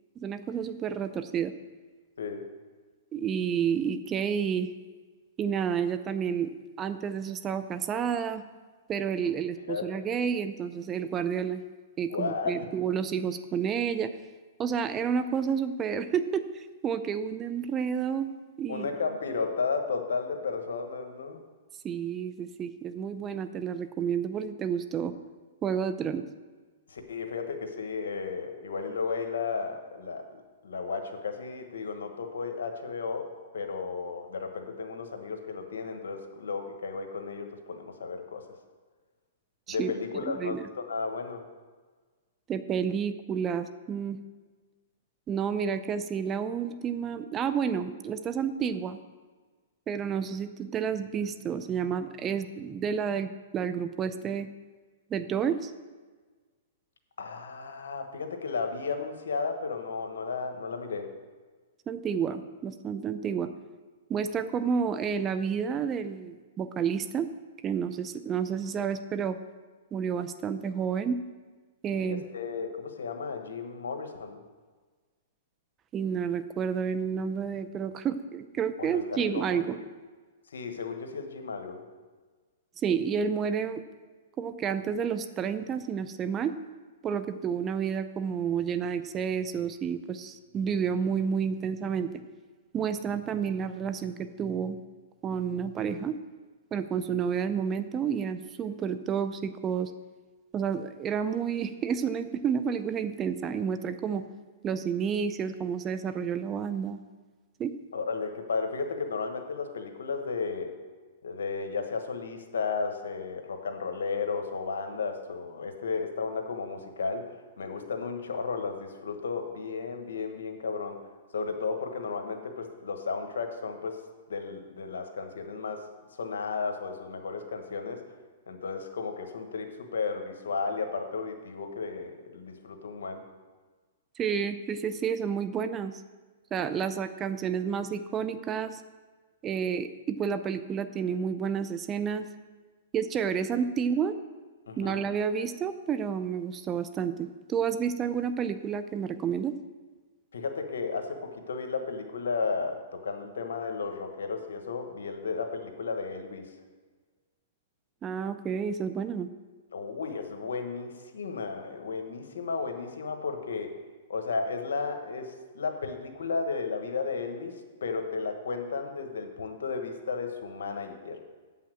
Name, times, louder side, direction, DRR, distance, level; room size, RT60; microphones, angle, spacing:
voice 1, 0.2-1.5 3.1-4.7 5.4-6.5 6.8-8.4 8.9-11.6 12.0-14.1 14.6-18.3 18.6-18.9 21.8-25.1 25.6-26.2 39.7-40.7 42.5-44.2 45.3-49.0 49.9-54.5 55.1-55.7 61.9-63.5 64.1-67.3 67.6-69.4 69.9-71.2 71.8-72.2 75.9-79.8 82.8-83.8 84.4-86.5 87.0-92.1 92.7-94.8 95.2-96.2 96.7-99.9 100.5-104.2 104.6-107.0 107.6-107.7 134.2-135.9 136.5-138.8 139.4-142.3 142.9-144.1 144.8-149.6 158.0-159.3, right 7 dB, 20° right, 11 dB, 0.5 m, -30 dB
voice 2, 12.1-12.7 18.7-21.4 26.9-33.3 33.5-38.5 39.7-41.4 57.2-61.1 71.9-74.4 78.8-79.7 80.5-81.8 107.9-110.7 111.2-117.2 117.6-121.0 121.3-124.0 124.3-125.8 126.2-128.0 128.5-133.2 144.7-145.0 150.3-156.5 159.7-163.7 164.1-167.5 167.8-171.2, left 4 dB, 90° left, 6 dB, 1.2 m, -33 dB
8.2 x 5.7 x 7.6 m, 1.4 s
hypercardioid pair, 140°, 0 cm